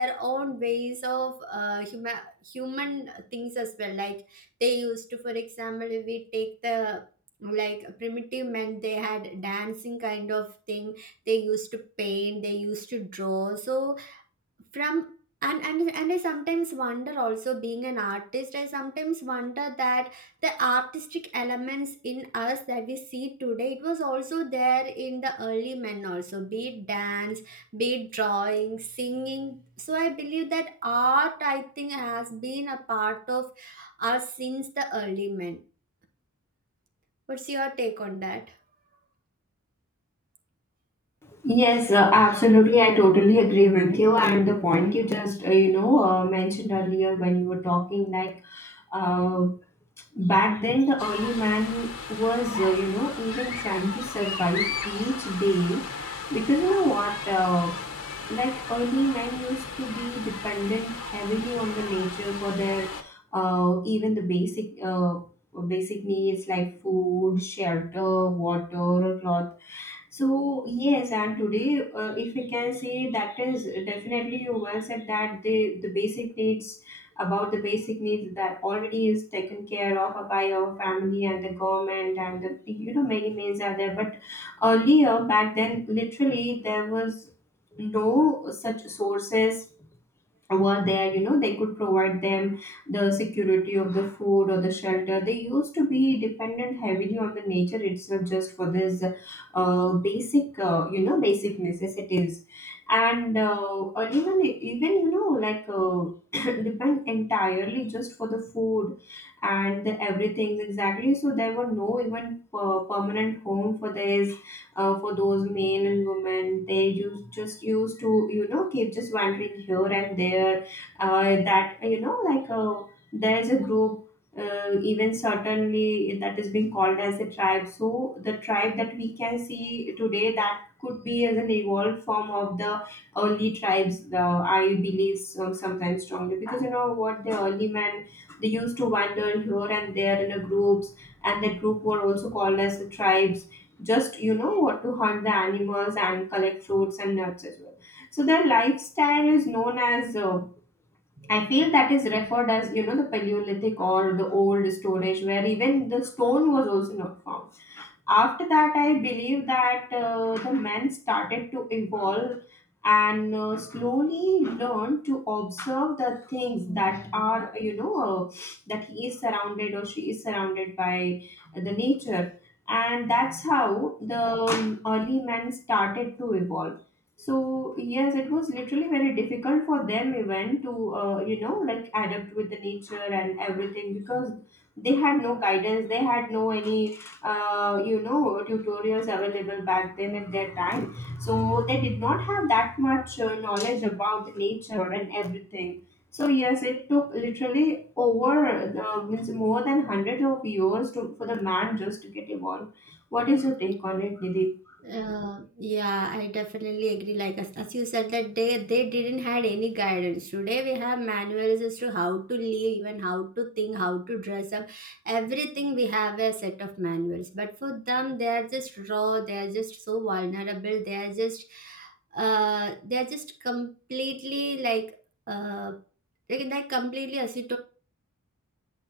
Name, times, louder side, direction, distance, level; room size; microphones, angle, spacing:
voice 1, 0.0-7.0 7.4-14.2 14.7-15.1 15.4-29.6 29.9-35.6 37.3-38.5 61.6-61.8 151.2-151.3 173.1-173.2 204.8-224.9 225.3-225.7 226.3-227.6, right 2 dB, 40° right, 1.0 m, -29 dB
voice 2, 41.4-49.5 50.1-57.8 58.3-65.2 65.5-87.3 87.7-89.6 90.5-122.9 123.1-124.0 124.3-150.5 151.3-162.4 162.8-172.3 172.7-176.8 177.3-184.4 184.8-195.7 196.1-204.5, left 1 dB, 10° left, 1.0 m, -25 dB
sound 1, 51.0-63.0, left 5 dB, 65° left, 1.5 m, -35 dB
8.5 x 6.1 x 2.9 m
head